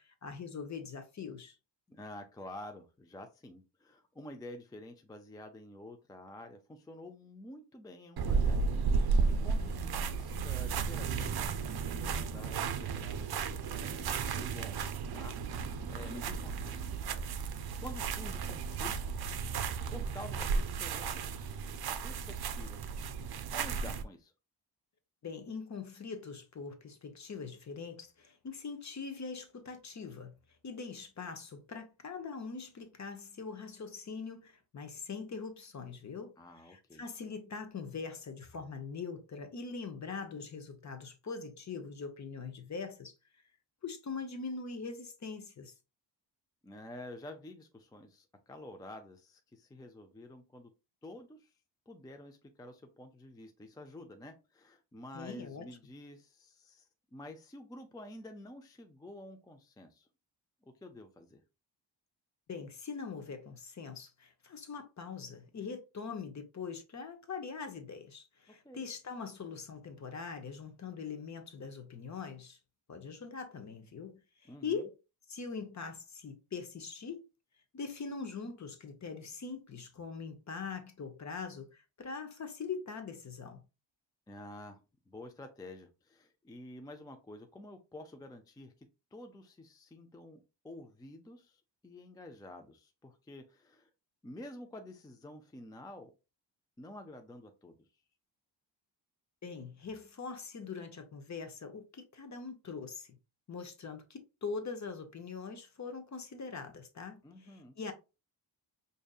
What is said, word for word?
a resolver desafios? Ah, claro, já sim. Uma ideia diferente baseada em outra área funcionou muito bem em um projeto. Me conta como é que fica diferente quando usar Bom, tá. É, me diz uma coisa. Quando surge conflito, por causa de diferentes perspectivas, como lidar com isso? Bem, em conflitos por perspectivas diferentes, incentive a escutativa e dê espaço para cada um explicar seu raciocínio, mas sem interrupções, viu? Ah, ok. Facilitar a conversa de forma neutra e lembrar dos resultados positivos de opiniões diversas costuma diminuir resistências. É, eu já vi discussões acaloradas que se resolveram quando todos puderam explicar o seu ponto de vista. Isso ajuda, né? Sim, é Mas me ótimo. diz, mas se o grupo ainda não chegou a um consenso, o que eu devo fazer? Bem, se não houver consenso, faça uma pausa e retome depois para clarear as ideias. Ok. Testar uma solução temporária, juntando elementos das opiniões, pode ajudar também, viu? E, Uhum. se o impasse persistir, definam juntos critérios simples, como impacto ou prazo, para facilitar a decisão. Ah, boa estratégia. E mais uma coisa, como eu posso garantir que todos se sintam ouvidos e engajados? Porque mesmo com a decisão final não agradando a todos. Bem, reforce durante a conversa o que cada um trouxe, mostrando que todas as opiniões foram consideradas, tá? Uhum. E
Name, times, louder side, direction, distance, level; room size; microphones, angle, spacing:
voice 1, 0.0-1.6 9.6-9.7 25.2-30.3 30.6-43.4 43.8-45.7 55.1-55.7 62.5-72.6 72.9-74.9 75.3-77.2 77.7-83.6 99.4-103.2 103.5-107.9, left 5 dB, 40° left, 0.7 m, -42 dB
voice 2, 1.9-14.8 15.1-16.8 17.1-17.4 17.8-19.2 19.9-21.3 21.6-21.7 22.0-22.8 23.5-24.3 36.4-37.0 46.6-50.7 51.0-51.5 51.9-60.1 60.7-61.4 68.6-68.8 74.5-74.9 84.3-84.8 85.1-88.7 89.1-93.9 94.2-96.1 96.8-97.9 107.2-107.7, left 1 dB, 10° left, 0.4 m, -50 dB
sound 1, 8.2-24.0, right 5 dB, 60° right, 0.5 m, -34 dB
4.9 x 2.7 x 2.3 m
wide cardioid pair, 110°, 44 cm